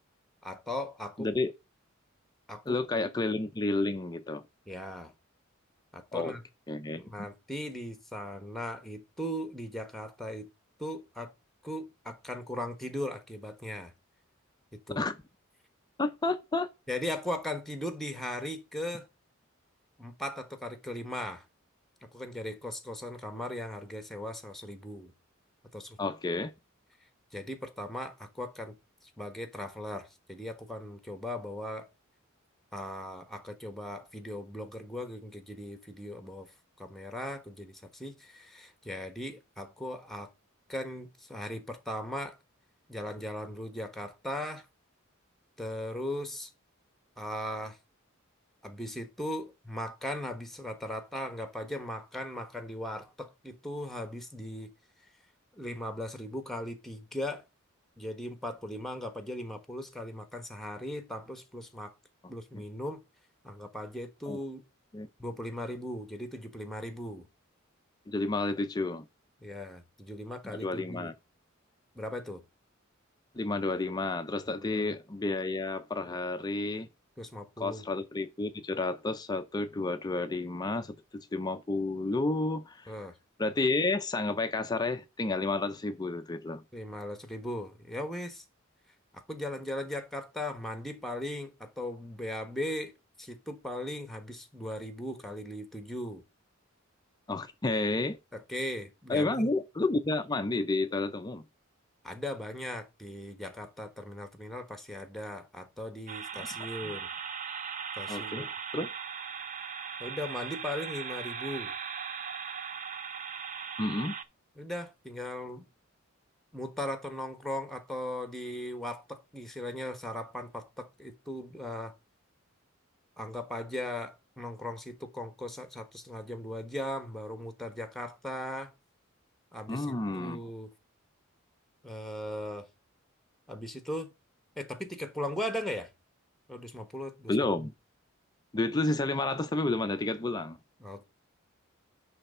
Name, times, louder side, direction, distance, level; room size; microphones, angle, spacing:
voice 1, 0.4-1.3 2.5-3.1 4.7-5.1 5.9-6.4 7.0-10.5 10.8-11.3 11.6-13.9 14.7-15.1 16.9-19.1 20.0-21.4 22.1-25.1 25.7-26.1 27.3-28.8 29.2-31.9 32.7-36.5 36.8-40.3 40.7-42.4 42.9-44.6 45.6-46.5 47.2-47.8 48.6-54.7 55.5-57.4 58.0-62.0 62.3-63.0 63.4-64.6 65.2-67.3 69.4-71.1 71.9-72.4 74.6-74.9 76.1-76.2 77.2-77.9 82.9-83.1 86.7-88.4 89.1-92.9 93.2-96.2 98.3-99.5 102.0-107.1 108.0-108.5 110.0-111.7 114.6-115.7 116.5-121.9 123.2-128.7 129.5-129.9 130.1-130.7 131.8-132.7 133.5-134.1 134.6-135.9 136.5-137.4 140.8-141.0, left 1 dB, ahead, 1.2 m, -38 dB
voice 2, 1.2-1.5 2.7-4.4 6.1-6.3 6.7-7.0 15.0-15.1 16.0-16.7 26.0-26.5 62.5-62.6 64.3-64.4 64.9-65.1 68.1-69.0 70.4-71.1 73.3-76.9 77.6-82.9 83.4-86.6 97.3-98.2 99.1-101.4 106.4-106.5 108.1-108.9 113.8-114.1 129.7-130.4 137.3-137.7 138.5-140.6, left 2 dB, 20° left, 0.5 m, -31 dB
sound 1, 106.1-114.2, right 6 dB, 40° right, 0.6 m, -39 dB
10.0 x 3.4 x 5.5 m
head